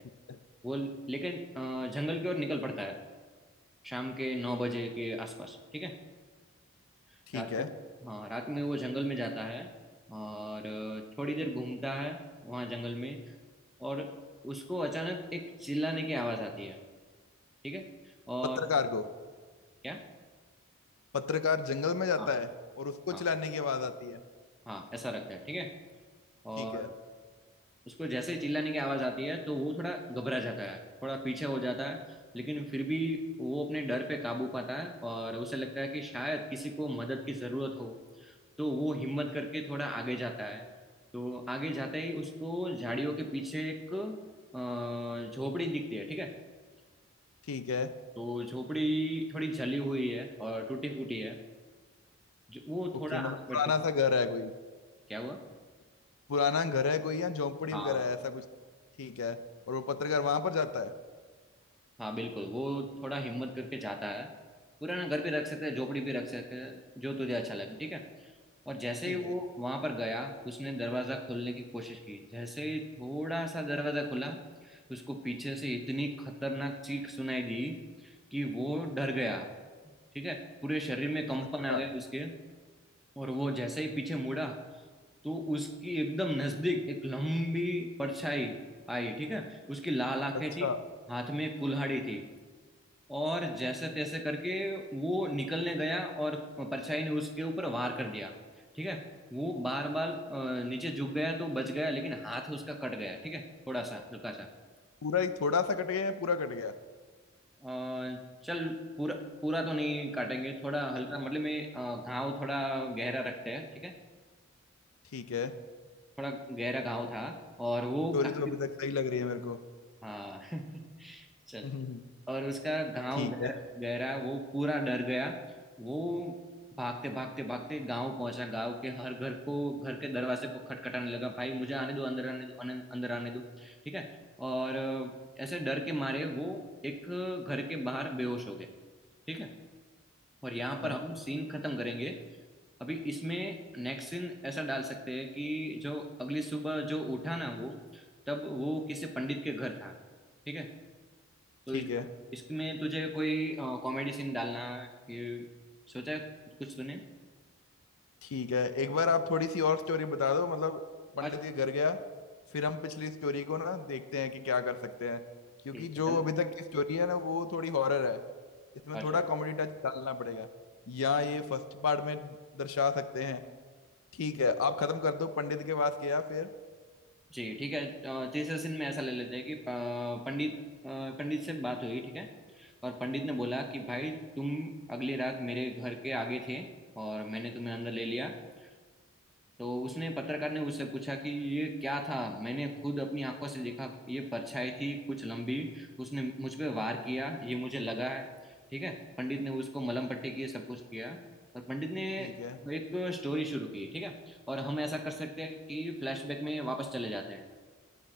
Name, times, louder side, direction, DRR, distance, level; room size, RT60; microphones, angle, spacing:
voice 1, 0.6-3.0 3.8-6.0 7.3-7.6 8.0-9.7 10.1-13.2 13.8-14.1 14.4-16.8 17.6-17.9 18.3-18.7 19.8-20.0 22.2-22.3 23.1-23.2 24.7-25.7 26.4-27.0 27.9-32.0 32.3-40.7 41.1-44.2 44.5-46.3 48.2-51.4 52.5-53.6 55.1-55.4 57.7-58.1 62.0-64.3 64.8-68.0 68.7-74.4 74.6-79.5 80.1-82.3 83.2-84.6 85.2-88.6 88.9-90.7 91.1-92.2 93.1-98.3 98.7-99.0 99.3-104.5 107.6-113.9 116.2-118.2 120.0-121.7 122.3-125.4 125.8-126.4 126.8-134.1 134.4-138.7 139.3-139.5 140.4-142.2 142.8-149.9 150.5-150.7 151.7-151.8 152.3-155.5 155.9-156.3 156.6-157.0 161.2-161.4 165.7-166.2 168.9-169.1 177.3-180.6 180.8-182.3 182.6-186.7 187.0-188.4 188.6-188.7 189.6-198.3 198.7-201.2 201.5-202.3 202.6-207.4, equal, ahead, 3 dB, 0.7 m, -35 dB
voice 2, 7.3-7.7 18.4-19.1 21.1-24.2 26.6-26.9 47.5-47.9 52.9-54.5 56.3-58.4 59.0-59.4 59.7-60.9 69.0-69.3 81.7-81.8 90.6-90.8 105.0-106.7 115.1-115.5 118.1-119.6 121.6-122.0 123.2-123.5 140.8-140.9 151.7-152.0 158.2-160.8 161.1-162.0 162.5-165.2 165.6-168.2 168.8-170.5 170.9-173.4 174.1-176.5 202.2-202.6, left 5 dB, 85° left, 12 dB, 0.5 m, -31 dB
13.5 x 9.3 x 3.8 m, 1.5 s
head